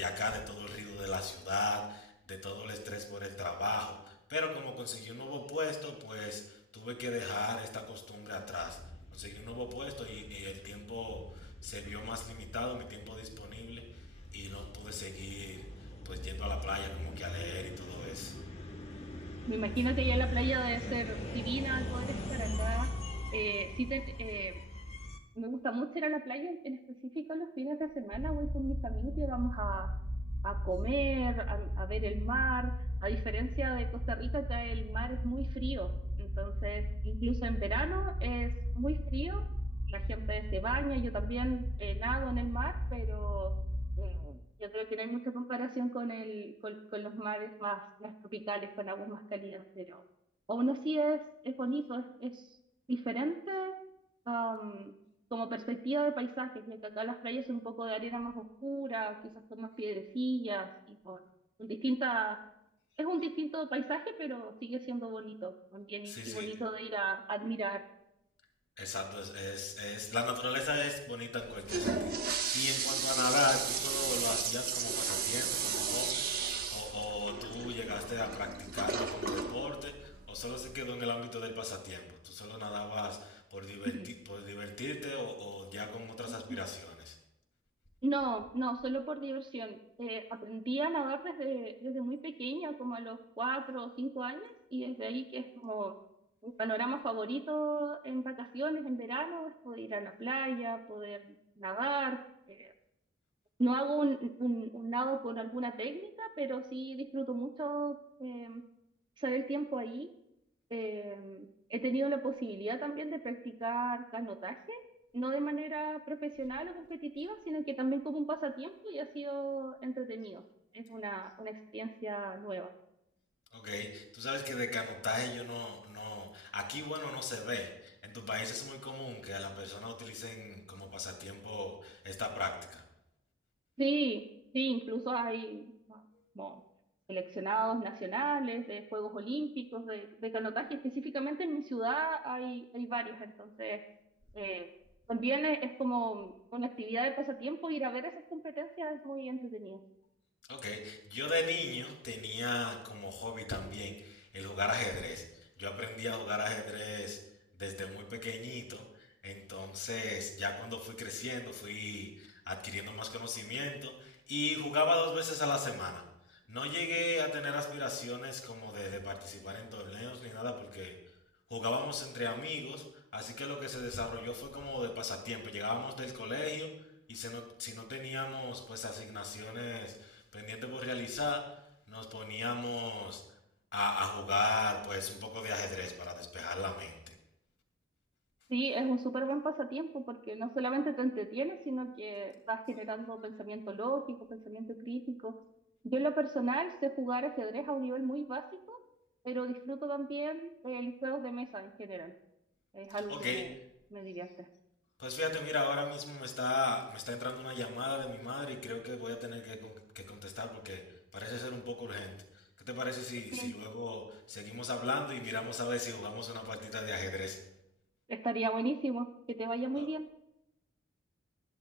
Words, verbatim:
de acá, de todo el ruido de la ciudad, de todo el estrés por el trabajo. Pero como conseguí un nuevo puesto, pues tuve que dejar esta costumbre atrás. Conseguí un nuevo puesto y, y el tiempo se vio más limitado, mi tiempo disponible, y no pude seguir pues yendo a la playa como que a leer y todo eso. Me imagino que ya la playa debe ser divina al poder estar acá. Eh, sí te, eh, me gusta mucho ir a la playa, en específico los fines de semana voy con mi familia, vamos a, a comer, a, a ver el mar. A diferencia de Costa Rica, acá el mar es muy frío, entonces incluso en verano es muy frío, la gente se baña, yo también eh, nado en el mar, pero eh, yo creo que no hay mucha comparación con, el, con, con los mares más, más tropicales, con aguas más cálidas, pero aún así es, es bonito, es, es diferente um, como perspectiva de paisajes, ya que acá las playas son un poco de arena más oscura, quizás con más piedrecillas, y con, con distintas... Es un distinto paisaje, pero sigue siendo bonito, también sí, y sí. bonito de ir a admirar. Exacto, es, es, es, la naturaleza es bonita en cualquier sentido. Y en cuanto a nadar, ¿tú solo lo hacías como pasatiempo, como hobby, o, o tú llegaste a practicarlo como deporte, o solo se quedó en el ámbito del pasatiempo? ¿Tú solo nadabas por, diverti- por divertirte o, o ya con otras aspiraciones? No, no, solo por diversión. Eh, aprendí a nadar desde, desde muy pequeña, como a los cuatro o cinco años, y desde ahí que es como mi panorama favorito en vacaciones, en verano, es poder ir a la playa, poder nadar. Eh, no hago un, un, un nado con alguna técnica, pero sí disfruto mucho eh, pasar el tiempo ahí. Eh, he tenido la posibilidad también de practicar canotaje, no de manera profesional o competitiva, sino que también como un pasatiempo, y ha sido entretenido. Es una, una experiencia nueva. Ok, tú sabes que de canotaje yo no, no, aquí bueno no se ve. En tu país es muy común que las personas utilicen como pasatiempo esta práctica. Sí, sí, incluso hay como seleccionados nacionales de Juegos Olímpicos, de, de canotaje. Específicamente en mi ciudad hay, hay varios, entonces... Eh, También es como una actividad de pasatiempo, ir a ver esas competencias es muy entretenido. Ok, yo de niño tenía como hobby también el jugar ajedrez. Yo aprendí a jugar ajedrez desde muy pequeñito, entonces ya cuando fui creciendo fui adquiriendo más conocimiento y jugaba dos veces a la semana. No llegué a tener aspiraciones como de, de participar en torneos ni nada porque... jugábamos entre amigos, así que lo que se desarrolló fue como de pasatiempo. Llegábamos del colegio y si no, si no teníamos pues asignaciones pendientes por realizar, nos poníamos a, a jugar pues un poco de ajedrez para despejar la mente. Sí, es un súper buen pasatiempo porque no solamente te entretienes, sino que vas generando pensamiento lógico, pensamiento crítico. Yo en lo personal sé jugar ajedrez a un nivel muy básico, pero disfruto también eh, juegos de mesa en general. Es algo okay. que me divierte. Pues fíjate, mira, ahora mismo me está, me está entrando una llamada de mi madre y creo que voy a tener que, que contestar porque parece ser un poco urgente. ¿Qué te parece si, sí. si luego seguimos hablando y miramos a ver si jugamos una partida de ajedrez? Estaría buenísimo. Que te vaya muy bien.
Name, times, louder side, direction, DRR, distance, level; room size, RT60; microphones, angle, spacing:
voice 1, 0.0-8.8 9.1-18.4 66.1-66.5 68.8-87.2 123.5-132.8 150.5-157.2 157.5-171.0 171.5-176.7 177.1-181.4 181.9-183.2 183.7-187.1 203.1-203.4 205.0-210.8 211.1-217.4 219.8-219.9, left 3 dB, 65° left, 3 dB, 2.5 m, -37 dB
sound 1, 8.6-25.2, left 1 dB, 30° left, 1.2 m, -40 dB
voice 2, 19.5-22.9 23.3-24.6 25.4-26.8 27.1-29.9 30.4-32.7 33.0-35.9 36.2-39.4 39.9-43.5 44.0-50.0 50.5-52.4 52.9-53.7 54.3-54.9 55.3-59.2 59.5-61.2 61.6-62.4 63.0-67.8 83.9-84.1 86.5-86.6 88.0-96.0 96.4-102.2 102.5-102.7 103.6-108.6 109.2-110.1 110.7-114.8 115.1-120.4 120.7-122.7 133.8-134.3 134.5-136.0 136.3-136.6 137.1-143.8 144.3-144.7 145.1-149.8 188.5-195.4 195.8-198.8 199.2-202.1 202.7-203.5 203.9-204.5 213.3-213.5 218.1-220.1, right 2 dB, 25° right, 7 dB, 0.7 m, -36 dB
sound 2, 28.1-44.2, equal, 5° right, 1.9 m, -35 dB
Toilet flush, 71.4-80.8, right 6 dB, 50° right, 1.1 m, -35 dB
24.5 x 11.0 x 2.3 m, 0.81 s
head